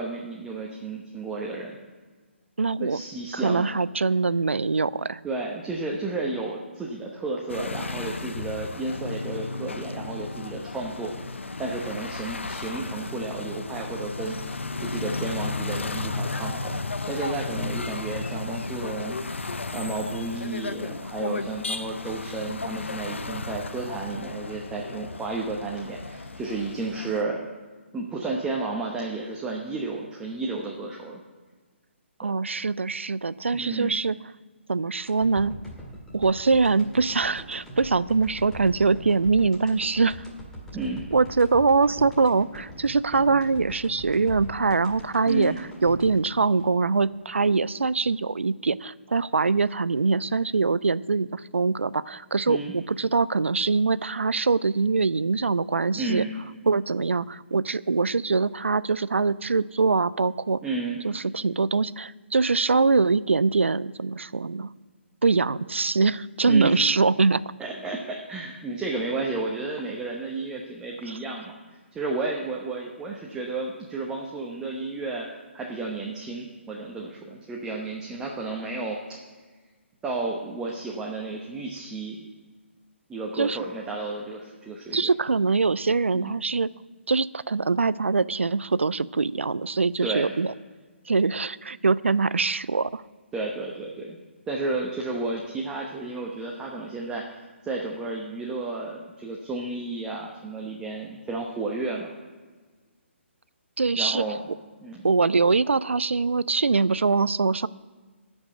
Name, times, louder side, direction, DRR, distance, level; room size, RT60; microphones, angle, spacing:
voice 1, 0.0-1.7 2.8-3.7 5.2-16.8 17.1-19.4 19.7-27.5 27.9-31.2 32.2-32.3 33.5-33.9 40.7-41.1 45.3-45.6 52.5-52.7 55.9-56.3 60.6-61.0 66.5-66.9 67.6-71.6 71.9-79.2 80.0-82.2 83.1-85.1 86.1-86.3 90.0-90.3 93.3-94.2 94.5-97.3 97.6-102.1 104.0-104.4 104.8-105.0, right 3 dB, 10° right, -1 dB, 1.0 m, -32 dB
voice 2, 2.6-3.0 3.3-5.2 32.2-34.2 34.7-35.5 36.1-40.3 41.1-56.3 56.7-60.6 61.0-64.7 65.2-67.4 71.1-71.2 83.4-83.6 84.9-86.7 87.1-90.5 91.1-93.0 103.8-104.2 105.0-107.7, right 4 dB, 70° right, 18 dB, 0.4 m, -23 dB
sound 1, 7.5-27.2, left 3 dB, 70° left, 0.6 m, -34 dB
sound 2, 35.1-47.3 47.7-47.8, equal, 5° left, 2.0 m, -43 dB
14.5 x 5.4 x 8.9 m, 1.4 s
figure-of-eight pair, 135°, 7 cm